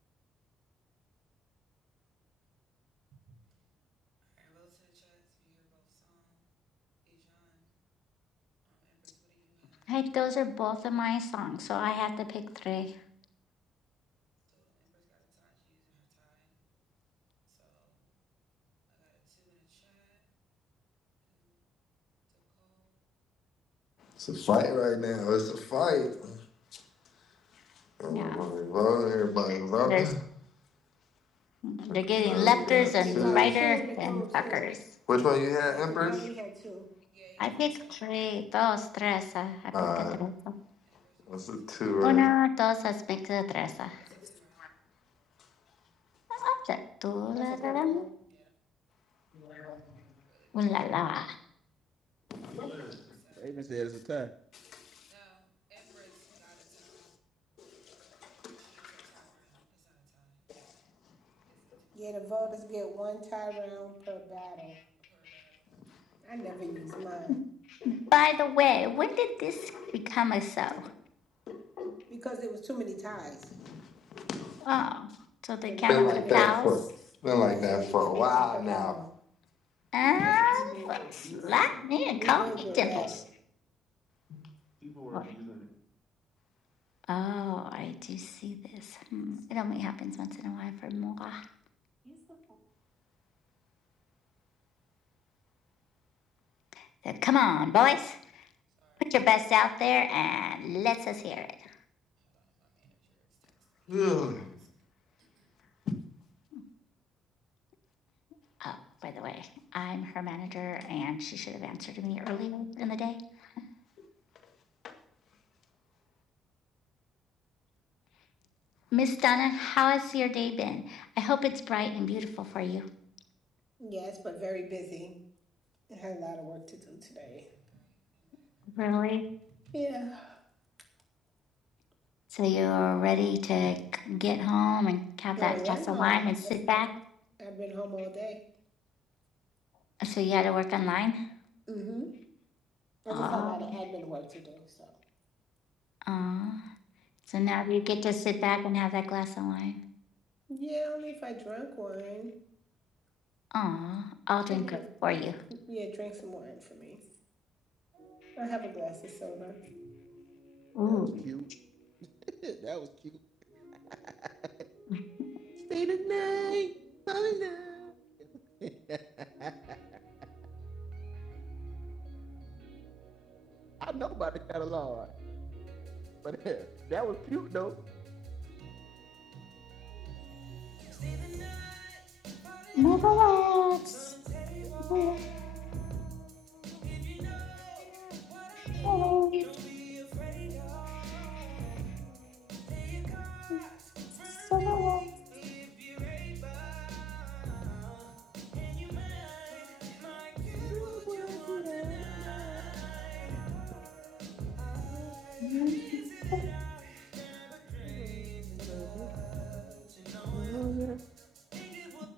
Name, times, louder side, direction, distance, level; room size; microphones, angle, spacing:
voice 1, 4.4-6.3 7.0-7.6 8.6-9.9 14.5-16.5 17.5-17.9 18.9-20.2 22.6-22.9 27.1-27.3 37.1-38.0 40.9-41.8 44.0-44.6 48.3-48.5 49.9-50.0 50.3-50.6 53.2-53.6 55.1-57.1 58.6-60.3 61.5-61.6 61.8-62.0 65.1-65.7 98.8-99.0 102.2-103.1 103.4-103.5 103.9-104.0 104.6-104.7 105.4-105.5 127.2-128.3 129.6-129.7 147.3-147.8 148.3-148.4 157.9-165.9 166.3-169.0 169.3-212.1, right 5 dB, 65° right, 4.9 m, -44 dB
voice 2, 9.9-12.9 28.1-28.5 29.9-30.1 31.6-34.7 37.4-39.6 40.2-40.5 42.0-44.0 46.3-48.0 49.7-49.8 50.5-51.3 65.3-65.4 67.7-70.9 74.6-75.1 75.5-76.0 76.3-76.7 79.9-81.0 81.3-82.5 82.8-83.1 85.1-85.2 87.1-91.5 96.8-98.2 99.1-101.7 106.5-106.6 108.6-108.8 109.0-113.2 118.9-122.8 128.8-129.2 132.3-133.8 134.1-136.9 140.0-141.2 143.1-143.7 146.1-146.6 147.3-149.8 153.5-155.4 160.7-161.2 164.9-165.0 182.7-183.8 184.9-185.2 188.8-189.5 193.5-193.6 194.5-195.0 205.4-205.8, left 9 dB, 85° left, 1.3 m, -28 dB
voice 3, 24.2-26.4 26.7-26.8 28.0-30.2 31.9-32.0 32.2-32.9 33.1-33.5 35.1-36.1 39.7-40.2 41.3-42.3 44.6-44.7 49.3-49.7 52.6-52.7 54.7-54.8 58.4-58.5 58.8-59.1 66.9-67.0 69.7-69.9 70.7-70.8 71.5-71.9 73.6-73.8 74.1-74.6 75.9-76.8 77.2-78.9 84.3-84.5 103.9-104.6 112.3-112.4 114.8-114.9, left 6 dB, 70° left, 1.9 m, -29 dB
voice 4, 33.0-34.7 35.7-36.9 47.3-48.1 61.9-64.8 66.2-67.4 72.1-73.5 75.7-76.4 77.4-79.1 79.9-80.3 82.2-83.1 90.9-91.0 92.0-92.6 123.8-125.1 125.9-127.5 129.7-130.4 135.4-136.8 137.4-138.4 141.7-142.1 143.0-144.9 150.5-152.3 154.5-154.8 155.7-157.0 158.4-159.6, right 1 dB, 10° right, 3.8 m, -39 dB
voice 5, 52.5-53.0 80.2-81.8 82.0-83.2 84.8-85.7, equal, 15° left, 5.9 m, -46 dB
voice 6, 53.4-54.3 160.9-161.5 162.4-163.1 165.7-166.7 167.1-167.9 168.6-169.8 173.8-175.1 176.2-177.7 185.0-185.1 188.8-189.2 200.7-202.0 202.2-202.7 204.9-205.1 207.8-208.3 208.6-209.1 210.3-211.0, right 5 dB, 45° right, 0.8 m, -36 dB
12.0 x 8.6 x 7.2 m
cardioid pair, 90°, 0 cm